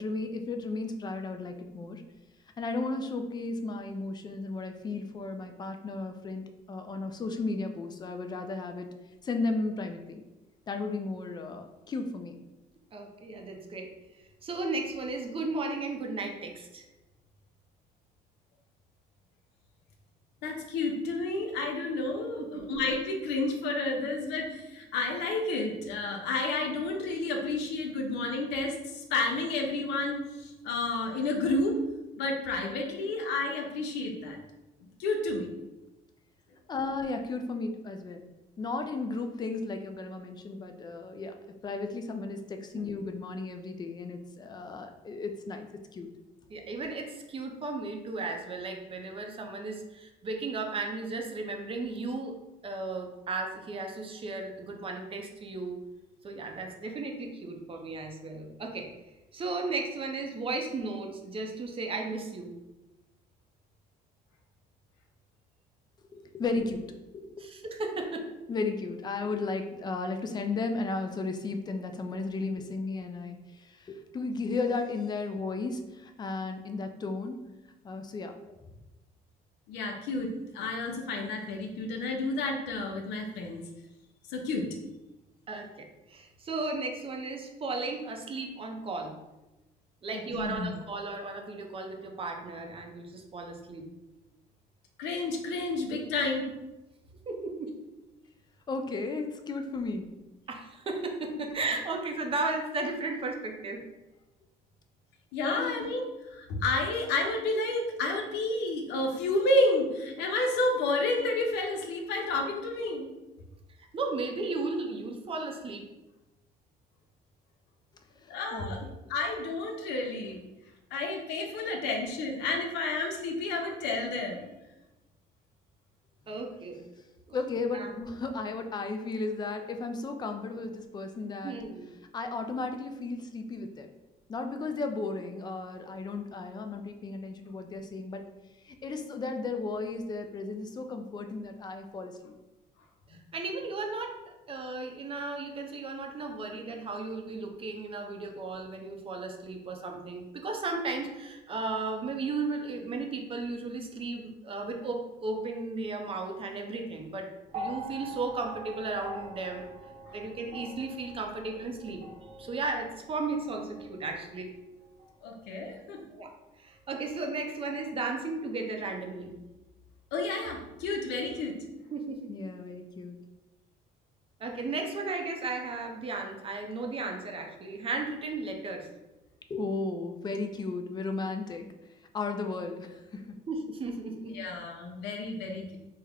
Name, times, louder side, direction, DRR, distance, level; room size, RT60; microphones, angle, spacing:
voice 1, 0.0-2.0 2.6-8.9 9.2-10.2 10.7-12.4 36.7-38.3 38.6-41.4 41.6-46.1 66.1-67.4 68.5-77.4 77.8-78.3 98.7-100.1 101.3-101.4 105.5-105.8 118.2-118.8 127.3-131.6 132.1-133.9 134.3-138.2 138.6-142.3 172.3-173.2 179.5-181.7 182.1-183.4, left 3 dB, 25° left, 6 dB, 0.4 m, -34 dB
voice 2, 12.9-13.9 14.4-16.9 22.5-22.8 42.7-43.0 46.5-52.3 52.6-55.8 56.2-58.9 59.3-62.5 67.4-68.3 85.5-89.1 90.0-93.8 97.3-97.7 100.5-103.8 113.8-115.8 126.3-126.8 127.3-127.4 127.7-127.9 131.4-131.9 143.1-157.3 157.5-159.6 160.1-164.5 166.0-166.3 166.6-169.3 171.9-172.3 174.4-178.9 183.5-184.4, right 3 dB, 35° right, 3 dB, 0.6 m, -35 dB
voice 3, 20.4-31.8 32.2-34.4 35.0-35.5 79.7-83.6 84.3-84.7 90.1-90.7 95.0-96.5 105.3-113.1 118.3-120.4 120.9-124.5 143.1-143.2 165.2-166.0 170.1-171.5 184.3-185.8, left 2 dB, 90° left, 3 dB, 0.6 m, -31 dB
sound 1, 157.5-165.8 166.9-167.0, right 3 dB, 50° right, 0.9 m, -44 dB
3.5 x 2.1 x 3.4 m, 1.0 s
cardioid pair, 110°, 17 cm